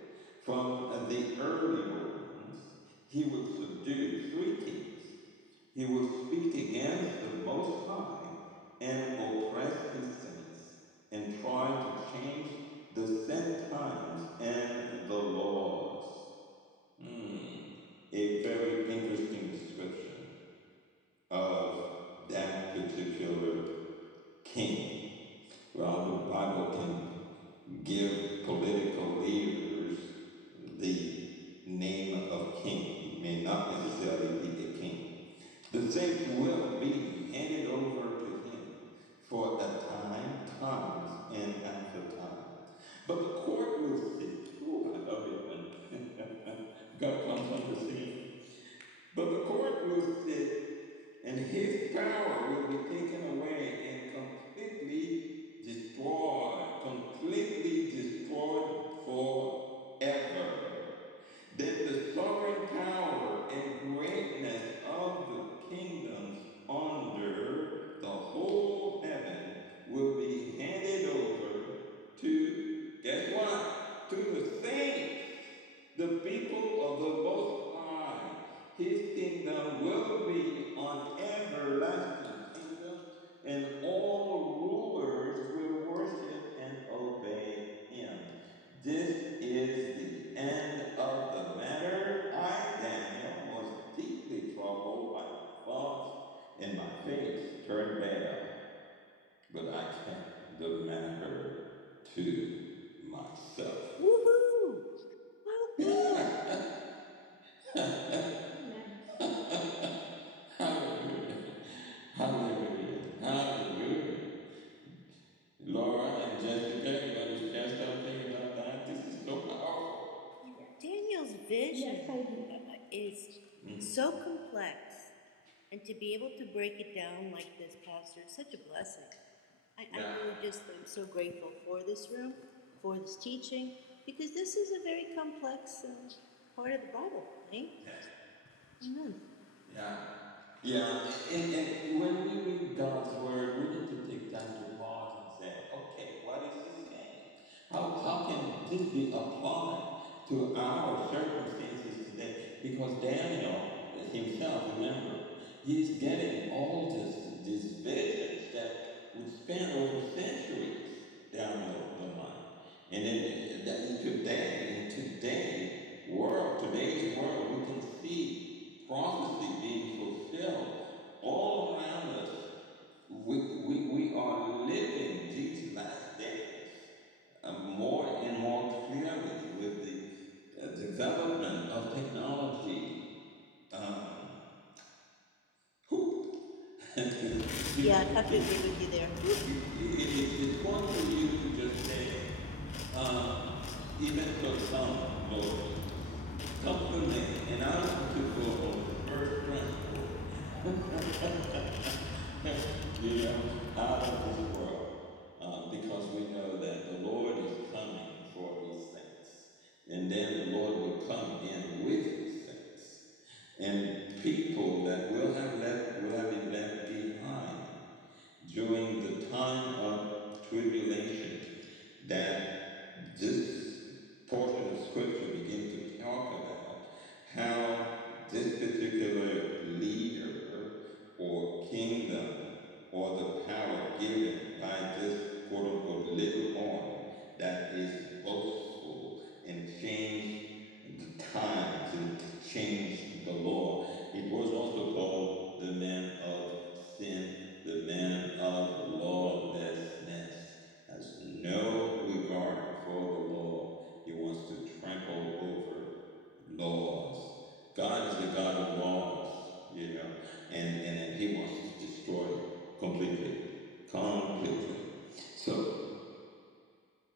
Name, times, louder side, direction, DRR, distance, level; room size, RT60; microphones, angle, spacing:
voice 1, 0.1-2.7 3.1-5.1 5.7-8.3 8.8-10.5 11.1-12.6 12.9-16.2 17.0-17.7 18.1-20.2 21.3-21.9 22.2-23.7 24.4-24.9 25.5-27.1 27.7-30.1 30.5-31.1 31.6-35.0 35.4-38.8 39.2-42.5 42.8-48.8 49.1-50.5 51.2-54.3 54.6-55.2 55.6-58.8 59.0-59.5 60.0-60.9 61.2-65.4 65.7-67.7 68.0-69.5 69.9-71.7 72.2-72.6 73.0-73.7 74.1-75.4 75.9-78.4 78.8-83.0 83.4-87.6 87.9-88.5 88.8-96.0 96.6-98.5 99.5-100.2 100.5-101.6 102.0-102.6 103.0-103.8 105.8-106.6 107.4-108.3 109.1-110.0 110.2-114.3 114.5-114.9 115.6-120.0 123.6-123.8 129.9-130.2 137.8-138.0 139.7-140.1 140.6-158.7 159.1-161.0 161.3-165.7 166.1-168.4 168.8-170.9 171.2-172.5 173.1-176.8 177.4-180.0 180.5-183.0 183.7-184.4 184.8-184.9 185.9-186.2 186.8-188.0 188.3-188.4 189.5-192.3 192.9-193.4 194.0-196.1 196.6-204.9 205.4-209.4 209.9-213.0 213.2-217.6 218.1-220.1 220.4-222.4 222.9-223.8 224.3-230.9 231.2-232.5 232.9-240.4 240.8-247.3 247.6-250.5 250.9-253.7 254.1-255.9 256.4-257.3 257.8-262.4 262.8-263.3 263.9-264.8 265.1-265.7, right 1 dB, 35° right, -4 dB, 2.9 m, -36 dB
voice 2, 104.0-104.8 105.4-106.4 120.8-122.1 122.5-123.2 123.8-124.8 125.7-129.1 129.8-132.4 132.8-133.7 134.2-136.2 136.6-137.7 138.8-139.2 139.5-139.8 187.8-189.4, left 5 dB, 70° left, 11 dB, 0.5 m, -35 dB
voice 3, 108.5-108.9 120.4-120.7 121.7-122.5, right 1 dB, 5° right, -3 dB, 1.1 m, -41 dB
sound 1, 187.3-204.6, left 2 dB, 35° left, 0.7 m, -40 dB
13.5 x 10.5 x 6.5 m, 2.2 s
head